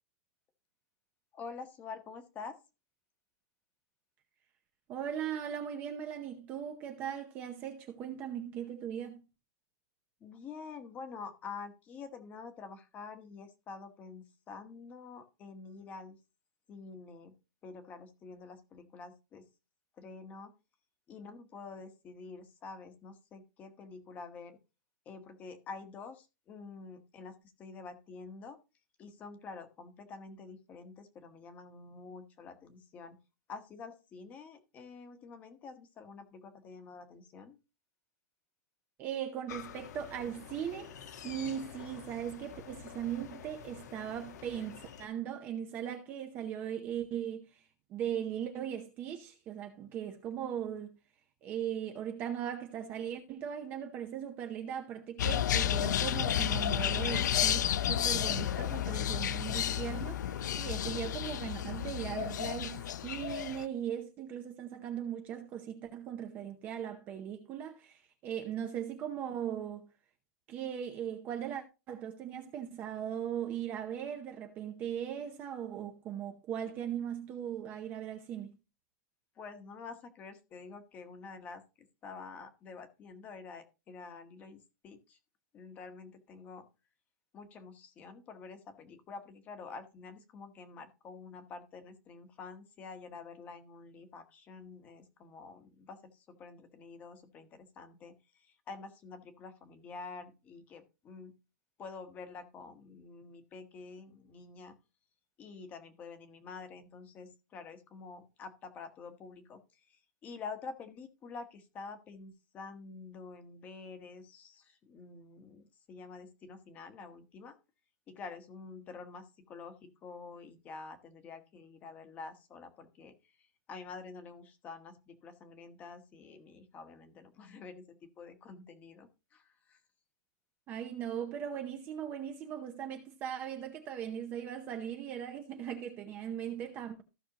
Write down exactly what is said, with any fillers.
Hola, Suar, ¿cómo estás? Hola, hola, muy bien, Melanie. ¿Tú qué tal? ¿Qué has hecho? Cuéntame, ¿qué es de tu vida? Bien, bueno, aquí he terminado de trabajar y he estado pensando en ir al cine, pero claro, estoy viendo las películas de estreno y no me puedo decidir, ¿sabes? No sé qué película ver, eh, porque hay dos mm, en las que estoy debatiendo y son, claro, completamente diferentes, pero me llaman mucho la atención. ¿Has ido al cine eh, últimamente? ¿Has visto alguna película que te haya llamado la atención? Eh, con respecto al cine, sí, sí, sabes que precisamente estaba pensando en esa la que salió eh, de Lilo y Stitch, o sea, que es como eh, ahorita nueva que está saliendo, y no me parece súper linda, aparte que el diseño como, como modelo de Stitch, súper bonito, me pareció muy, muy tierno, y he tenido como ganas de ir a verla al cine, y es, incluso están sacando muchas cositas con referente a la película. Eh, no sé si como que eh, cuál de las dos tenías pensado ir a ver, de repente esa, o, o como cuál te animas tú a ir a ver al cine. Pues no me vas a creer si te digo que una de las que estaba debatiendo era, era Lilo y Stitch. Realmente tengo mucha emoción por ver esa película, porque claro, al final es como que marcó una parte de nuestra infancia y ahora verla en un live action es como, va a ser súper entretenido, súper interesante. Además es una película familiar y que mm, puedo verla con mi peque, niña, y también puede venir mi madre, entonces, claro, es como apta para todo público. Y la otra película que estaba pensando en ver es, mm, se llama Destino Final, la última. Y claro, es un terror más psicológico y ya tendría que ir a verla sola porque a mi madre no le gustan las películas sangrientas y mi hija obviamente no puede ver ese tipo de contenido. Ay, no, pero buenísimo, buenísimo. Justamente estaba viendo que también esa iba a salir y era la que tenía en mente también.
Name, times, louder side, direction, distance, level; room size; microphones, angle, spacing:
voice 1, 1.3-2.6 10.2-16.2 16.7-17.3 17.6-19.4 20.0-20.5 21.1-24.6 25.0-28.6 29.0-33.2 33.5-37.6 79.4-85.2 85.5-86.6 87.3-101.3 101.8-104.7 105.4-117.6 118.1-129.8, left 4 dB, 15° left, 1.2 m, -48 dB
voice 2, 4.9-9.2 39.0-41.0 41.2-50.9 51.4-69.9 70.5-78.5 130.7-137.0, right 9 dB, 20° right, 0.7 m, -39 dB
sound 1, 39.5-45.1, left 7 dB, 70° left, 1.3 m, -48 dB
sound 2, 55.2-63.6, left 10 dB, 85° left, 0.7 m, -31 dB
15.0 x 6.1 x 2.9 m
supercardioid pair, 175°, 9 cm